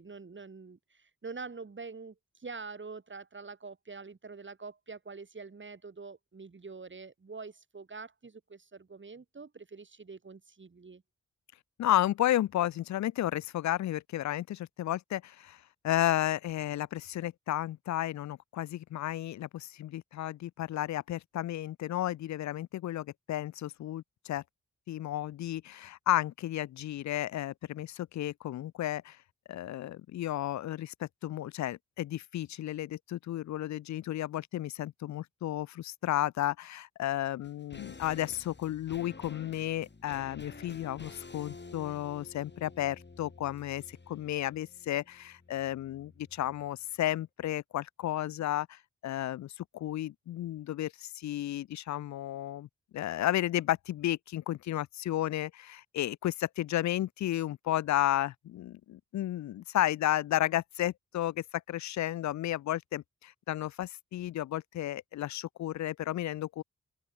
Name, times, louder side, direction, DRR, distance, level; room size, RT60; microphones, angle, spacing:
voice 1, 0.0-11.0, right 4 dB, 40° right, 2.7 m, -45 dB
voice 2, 11.8-24.4 24.9-29.2 29.5-52.7 52.9-66.6, left 13 dB, 70° left, 0.5 m, -33 dB
sound 1, 37.4-46.8 47.1-47.2, left 3 dB, 35° left, 4.3 m, -51 dB
open air
cardioid pair, 50°, 30 cm